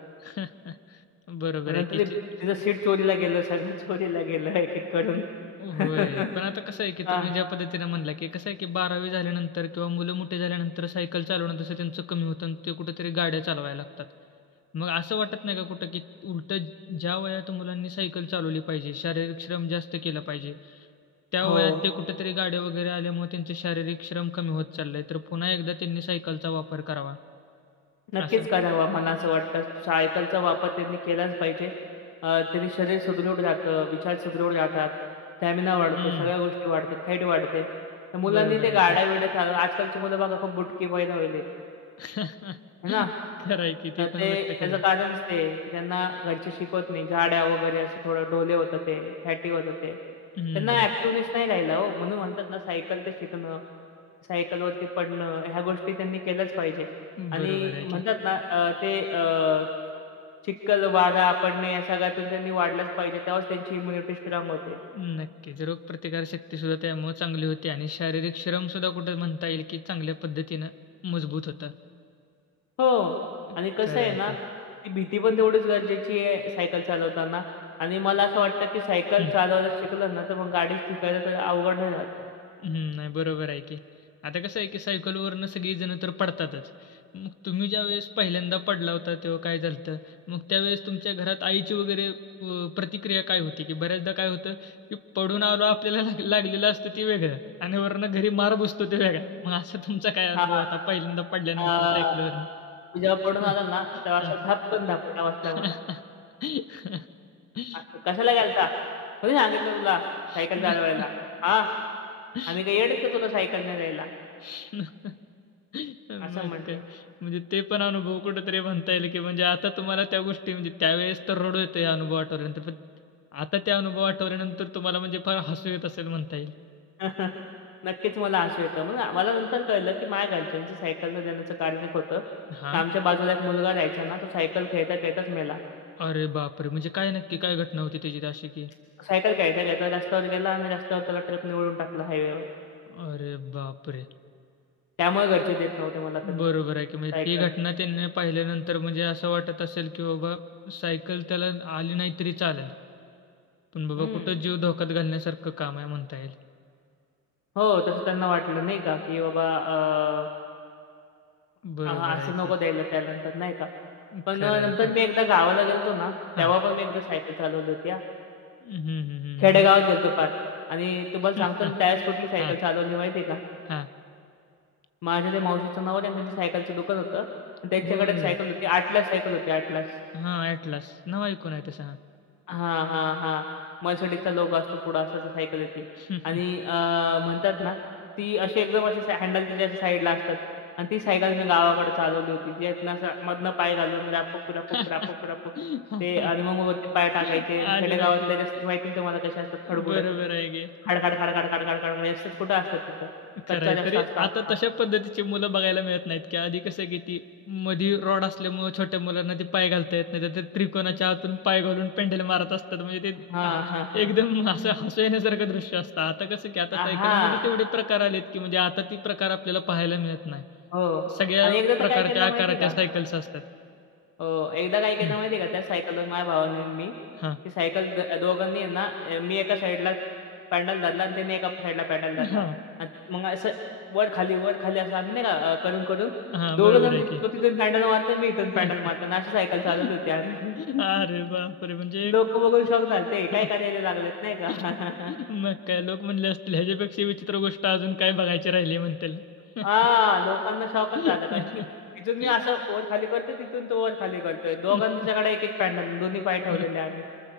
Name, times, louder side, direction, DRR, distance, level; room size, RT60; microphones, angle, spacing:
voice 1, 0.2-0.7 1.3-2.0 5.6-14.1 14.7-20.6 21.3-27.2 28.2-28.5 35.9-36.3 38.2-39.0 42.0-42.6 42.9-43.1 43.5-44.8 50.4-50.9 57.2-58.0 64.9-70.7 71.0-71.7 73.9-74.4 79.2-79.3 82.6-83.8 84.2-90.0 90.3-102.5 103.4-103.5 103.9-104.3 105.4-106.0 106.4-107.0 107.5-107.8 110.3-110.8 112.3-112.6 114.4-115.1 115.7-122.8 123.3-126.5 132.5-132.8 136.0-138.7 142.9-144.1 146.2-152.7 153.7-156.3 161.6-162.5 164.1-164.9 166.4-166.5 168.6-169.7 171.4-171.7 172.4-172.5 173.7-173.9 177.8-178.4 180.1-182.0 186.0-186.4 194.7-195.1 195.6-196.3 197.2-198.3 199.6-200.7 203.4-213.6 213.9-220.4 221.1-223.4 225.0-225.2 227.2-227.4 232.2-232.6 236.3-237.2 238.5-238.7 239.7-239.9 240.6-242.1 243.3-243.4 244.5-244.6 245.1-249.2 249.6-249.7 250.9-251.6 252.2-252.3 254.7-254.8 256.5-256.7, left 8 dB, 55° left, 13 dB, 1.0 m, -28 dB
voice 2, 1.7-2.1 2.4-5.2 5.7-6.3 7.1-7.3 21.4-21.8 28.1-31.7 32.2-34.9 35.4-37.6 38.1-41.4 42.8-43.1 44.0-50.0 50.5-53.0 53.3-53.6 54.3-56.9 57.3-59.7 60.4-64.8 72.8-73.2 73.6-74.3 74.8-77.4 77.8-82.0 100.3-100.6 101.6-102.2 102.9-105.7 108.0-108.7 109.2-110.0 110.3-111.1 111.4-111.7 112.5-114.1 116.2-116.8 127.0-127.3 127.8-132.2 132.7-135.6 139.0-142.4 145.0-146.2 147.1-147.4 154.0-154.3 157.6-160.3 161.8-163.7 164.3-168.0 169.4-170.3 170.7-173.4 175.0-177.2 177.6-179.8 182.5-183.4 183.8-185.8 186.2-187.8 188.2-190.4 190.8-194.6 194.9-195.0 196.0-200.0 200.8-203.1 203.7-204.3 213.3-214.1 216.7-217.4 220.7-221.0 221.4-222.7 224.2-226.9 227.6-230.0 230.5-232.4 233.1-233.5 233.9-236.1 236.5-240.8 242.0-245.1 249.6-251.4 252.0-257.0, left 7 dB, 85° left, 6 dB, 1.3 m, -25 dB
27.0 x 24.5 x 7.1 m, 2.4 s
cardioid pair, 90°, 30 cm